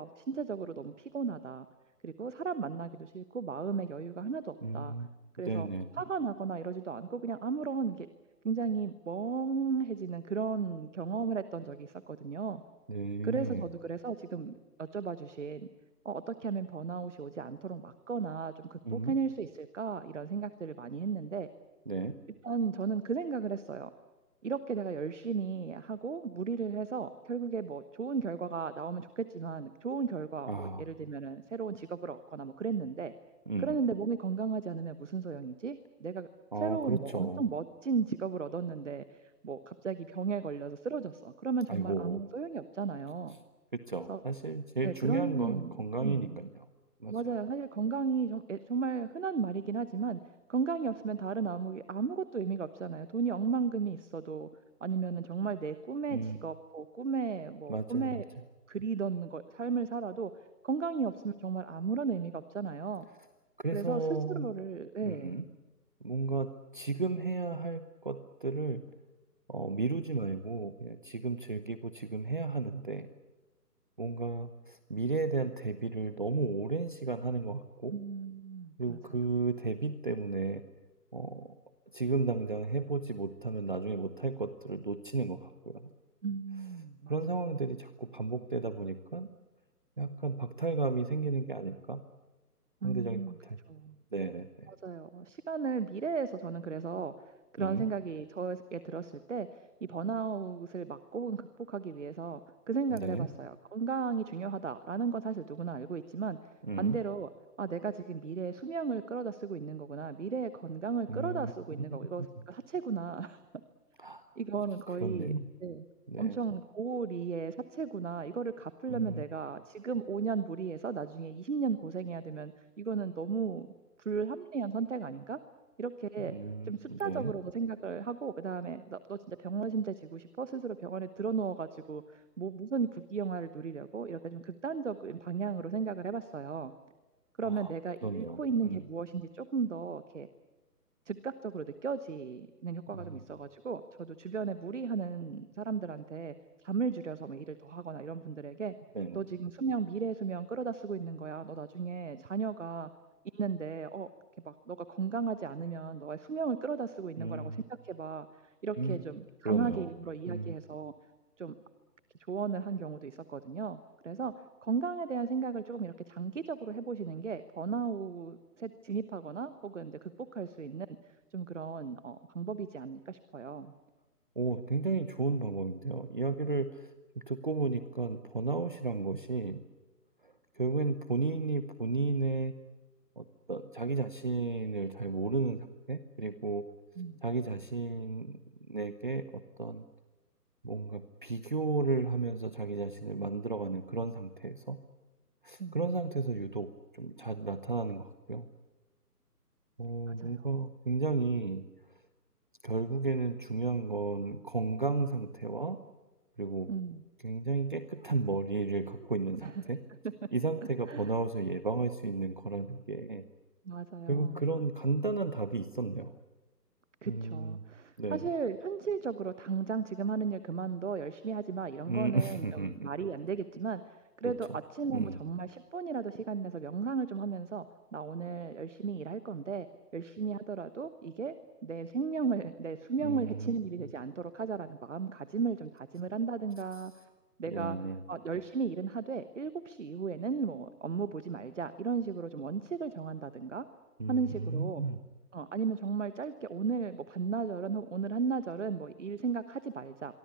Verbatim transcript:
신체적으로 너무 피곤하다. 그리고 사람 만나기도 싫고 마음의 여유가 하나도 없다. 음. 그래서 네네. 화가 나거나 이러지도 않고 그냥 아무런 게 굉장히 멍해지는 그런 경험을 했던 적이 있었거든요. 그래서 네. 저도 그래서 지금 여쭤봐 주신 어, 어떻게 하면 번아웃이 오지 않도록 막거나 좀 극복해낼 음. 수 있을까 이런 생각들을 많이 했는데 네. 일단 저는 그 생각을 했어요. 이렇게 내가 열심히 하고 무리를 해서 결국에 뭐 좋은 결과가 나오면 좋겠지만 좋은 결과 뭐 아. 예를 들면은 새로운 직업을 얻거나 뭐 그랬는데 음. 그랬는데 몸이 건강하지 않으면 무슨 소용이지? 내가 아 새로운 뭐 엄청 그렇죠. 멋진 직업을 얻었는데 뭐 갑자기 병에 걸려서 쓰러졌어. 그러면 정말 아무 아이고. 소용이 없잖아요. 그쵸. 그래서 사실 제일 네 중요한 건 그런 음. 건강이니깐요. 맞아요. 맞아요. 사실 건강이 정 예 정말 흔한 말이긴 하지만 건강이 없으면 다른 아무 아무것도 의미가 없잖아요. 돈이 억만금이 있어도 아니면은 정말 내 꿈의 음. 직업 뭐 꿈의 뭐 맞아요, 꿈에 맞아요. 그리던 거 삶을 살아도 건강이 없으면 정말 아무런 의미가 없잖아요. 그래서 그래서 스스로를 네. 음 뭔가 지금 해야 할 것들을 어 미루지 말고 그냥 지금 즐기고 지금 해야 하는데 뭔가 미래에 대한 대비를 너무 오랜 시간 하는 것 같고 음 그리고 맞아요. 그 대비 때문에 어 지금 당장 해 보지 못하면 나중에 못할 것들을 놓치는 것 같고요. 음 그런 맞아요. 상황들이 자꾸 반복되다 보니까 약간 박탈감이 생기는 게 아닐까? 상대적인 음 박탈감. 그쵸. 네네네. 맞아요. 시간을 미래에서 저는 그래서 그런 음. 생각이 저에게 들었을 때 이 번아웃을 막고 혹은 극복하기 위해서 그 생각을 해 네. 봤어요. '건강이 중요하다.'라는 건 사실 누구나 알고 있지만 음. 반대로 '아 내가 지금 미래의 수명을 끌어다 쓰고 있는 거구나. 미래의 건강을 끌어다 음. 쓰고 있는 거 이거 사채구나.' 이거는 거의 그렇네요. 네 네. 엄청 고리의 사채구나. 이거를 갚으려면 음. 내가 지금 오 년 무리해서 나중에 이십 년 고생해야 되면 이거는 너무 불합리한 선택 아닌가? 이렇게 좀 음 네. 숫자적으로도 생각을 하고 그다음에 '너 너 진짜 병원 신세 지고 싶어? 스스로 병원에 들어 누워 가지고 뭐 무슨 부귀 영화를 누리려고?' 이렇게 좀 극단적인 방향으로 생각을 해 봤어요. 그러면 아 내가 잃고 그러네요. 있는 게 음. 무엇인지 쪼금 더 이렇게 즉각적으로 느껴지는 효과가 좀 있어 음. 가지고 저도 주변에 무리하는 사람들한테 잠을 줄여서 뭐 일을 더 하거나 이런 분들에게 "너 네. 지금 수명 미래 수명 끌어다 쓰고 있는 거야. 너 나중에 자녀가 있는데 어 이렇게 막 너가 건강하지 않으면 너의 수명을 끌어다 쓰고 있는 거라고 음. 생각해 봐." 이렇게 좀 음 강하게 그럼요. 일부러 음. 이야기해서 좀 이렇게 조언을 한 경우도 있었거든요. 그래서 건강에 대한 생각을 쪼금 이렇게 장기적으로 해 보시는 게 번아웃에 진입하거나 혹은 이제 극복할 수 있는 좀 그런 어 방법이지 않을까 싶어요. 오 굉장히 좋은 방법인데요. 이야기를 듣고 보니깐 번아웃이란 것이 결국엔 본인이 본인의 어떤 자기 자신을 잘 모르는 상태 그리고 음. 자기 자신에게 어떤 뭔가 비교를 하면서 자기 자신을 만들어가는 그런 상태에서 음. 그런 상태에서 유독 좀 자주 나타나는 것 같고요. 어 맞아요. 뭔가 굉장히 결국에는 중요한 건 건강 상태와 그리고 음. 굉장히 깨끗한 머리를 갖고 있는 상태 이 상태가 번아웃을 예방할 수 있는 거라는 게 결국 맞아요. 그런 간단한 답이 있었네요. 그쵸. 음 네네. 사실 현실적으로 "당장 지금 하는 일 그만둬. 열심히 하지 마." 이런 음. 거는 좀 말이 안 되겠지만 그래도 그렇죠. 아침에 뭐 음. 정말 십 분이라도 시간 내서 명상을 좀 하면서 '나 오늘 열심히 일할 건데 열심히 하더라도 이게 내 생명을 내 수명을 해치는 일이 음. 되지 않도록 하자.'라는 마음가짐을 좀 다짐을 한다든가 내가 어 네. '열심히 일은 하되 일곱 시 이후에는 뭐 업무 보지 말자.' 이런 식으로 좀 원칙을 정한다든가 하는 식으로 음. 어 아니면 정말 짧게 '오늘 뭐 반나절은 오늘 한나절은 뭐 일 생각하지 말자.'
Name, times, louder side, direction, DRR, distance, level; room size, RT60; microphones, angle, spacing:
voice 1, 0.0-1.7 2.0-4.9 5.4-5.7 6.0-8.1 8.4-12.6 13.2-15.7 16.0-21.5 22.4-23.9 24.4-33.1 33.6-36.3 36.6-43.4 44.1-44.2 44.8-45.7 46.0-46.4 47.1-50.2 50.5-54.5 54.8-58.2 58.7-60.3 60.6-63.0 63.7-64.1 64.3-65.4 77.9-79.2 86.2-87.2 92.8-93.4 93.7-94.0 94.7-97.1 97.5-99.6 99.9-102.4 102.7-106.4 106.8-107.3 107.6-113.4 114.4-115.3 115.6-115.8 116.2-122.5 122.8-123.7 124.0-125.4 125.8-126.3 126.6-136.7 137.4-140.3 141.1-146.3 146.6-148.7 149.1-152.9 153.4-154.1 154.4-158.3 158.6-160.9 161.4-161.5 162.3-164.3 164.6-171.0 171.3-173.7 187.0-187.2 195.6-195.8 200.1-200.5 206.7-207.0 210.9-211.1 213.6-214.4 217.0-224.0 224.2-227.7 227.9-229.7 229.9-231.3 231.6-236.9 237.4-237.8 238.1-243.7 244.1-244.9 245.3-250.1, right 5 dB, 50° right, 13 dB, 1.2 m, -35 dB
voice 2, 4.6-5.1 5.4-5.9 12.9-13.6 18.8-19.1 21.9-22.1 30.5-30.8 33.5-33.8 36.5-37.4 41.7-42.2 43.9-46.5 47.0-47.2 56.1-56.4 57.7-58.2 63.6-64.5 65.0-65.4 66.0-68.8 69.5-73.1 74.0-77.9 78.8-80.6 81.1-81.5 81.9-85.8 87.1-89.3 90.0-92.0 92.8-93.6 94.1-94.7 97.6-97.8 102.9-103.3 106.6-107.0 111.1-111.5 111.8-111.9 114.0-114.2 114.9-115.5 116.1-116.4 118.9-119.2 126.3-127.3 137.4-137.7 138.0-138.8 142.9-143.2 148.9-149.2 157.2-157.6 158.8-159.0 159.4-159.9 160.3-160.5 174.4-179.6 180.2-182.5 183.2-186.6 187.2-188.4 188.7-189.8 190.6-194.8 195.4-198.5 199.8-201.6 202.6-205.8 206.4-206.7 207.2-209.8 210.3-213.2 214.1-216.1 217.0-217.6 218.0-218.2 221.9-222.9 224.2-224.6 224.9-225.2 233.0-233.9 237.5-238.0 244.0-245.0, right 3 dB, 30° right, 11 dB, 0.8 m, -33 dB
26.5 x 23.5 x 8.4 m, 1.1 s
hypercardioid pair, 170°, 48 cm